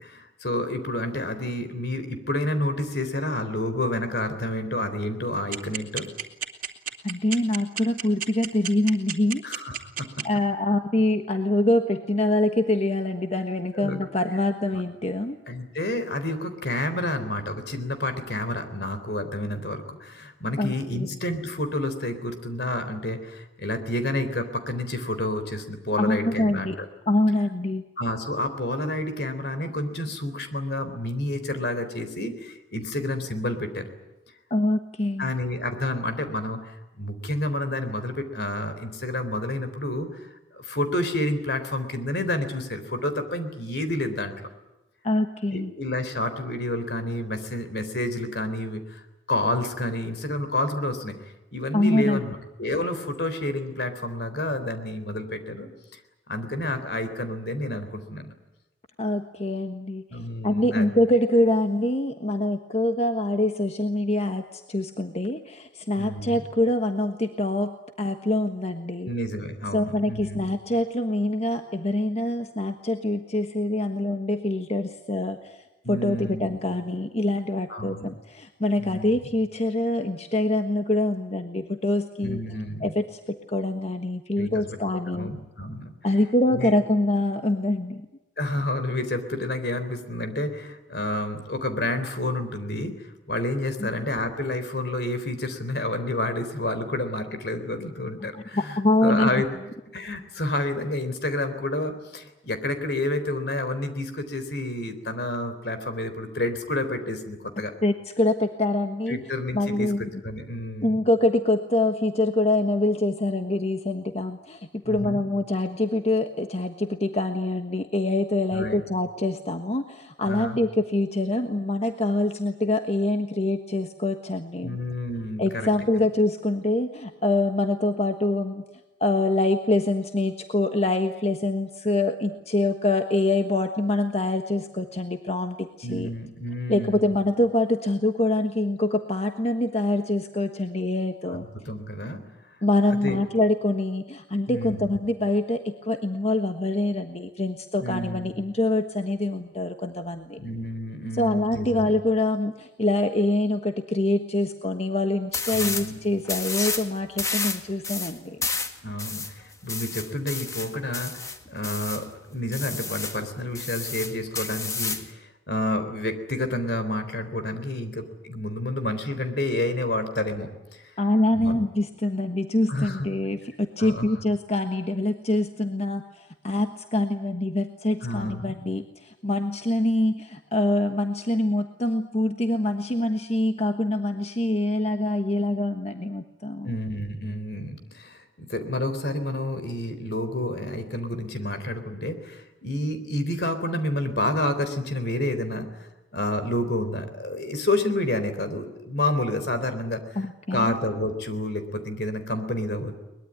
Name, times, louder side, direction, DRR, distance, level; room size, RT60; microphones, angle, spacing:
voice 1, 0.0-6.1 9.4-10.2 13.7-14.0 14.7-14.8 15.5-26.9 28.0-33.9 35.2-40.3 40.6-44.5 45.5-51.2 51.5-55.7 56.3-58.3 60.1-60.9 66.0-66.4 69.1-70.5 75.8-76.6 77.7-78.1 78.7-79.2 82.2-82.9 84.4-84.7 85.1-85.9 86.5-86.8 88.4-99.5 99.9-107.7 109.1-111.0 114.8-115.2 118.5-118.8 120.3-120.6 124.6-125.7 135.8-137.1 141.3-142.2 142.9-143.2 144.5-145.0 147.8-148.3 150.4-151.9 155.5-156.0 158.8-170.8 171.3-171.6 172.7-173.1 173.8-174.1 178.0-178.6 186.6-200.2 200.5-203.0, left 1 dB, 65° left, 9 dB, 3.8 m, -29 dB
sound 1, 5.5-10.2, right 8 dB, 50° right, 2.6 m, -30 dB
voice 2, 7.0-9.4 10.2-15.4 20.6-21.1 26.0-26.8 27.1-27.8 34.5-35.3 45.0-45.7 51.7-52.2 59.0-69.1 69.7-82.4 82.8-85.3 86.0-88.1 93.8-94.1 98.3-99.4 107.8-109.2 109.5-110.1 110.8-124.8 125.4-128.6 129.0-136.1 136.7-141.4 142.6-150.4 151.1-158.4 171.0-186.7 200.2-200.7, left 1 dB, 40° left, 6 dB, 1.3 m, -25 dB
Sweeping Floors, 155.3-155.9 156.2-156.9 157.2-162.0 162.5-163.2 163.5-165.1, left 4 dB, 20° left, 1.7 m, -30 dB
22.5 x 21.5 x 9.6 m, 1.0 s
head